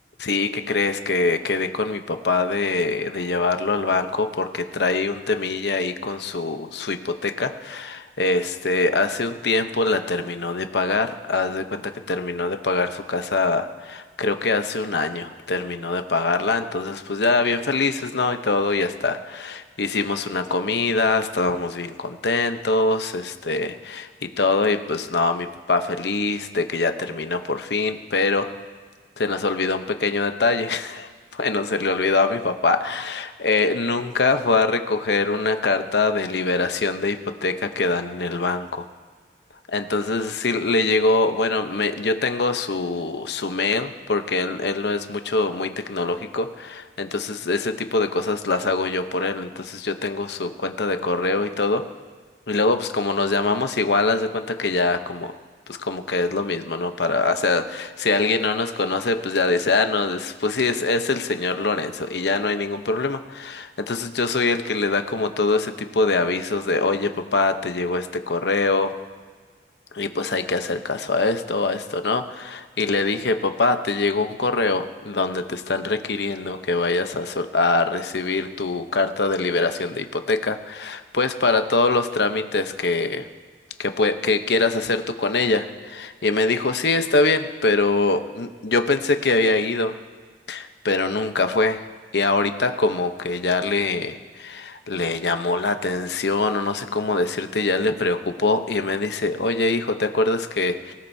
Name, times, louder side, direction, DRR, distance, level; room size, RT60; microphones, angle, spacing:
voice 1, 0.2-24.1 24.4-28.5 29.2-38.9 39.7-51.8 52.5-55.3 55.7-68.9 69.9-83.3 83.8-89.9 90.5-91.8 92.1-100.9, left 3 dB, 70° left, 8 dB, 0.9 m, -23 dB
24.0 x 17.0 x 2.8 m, 1.5 s
head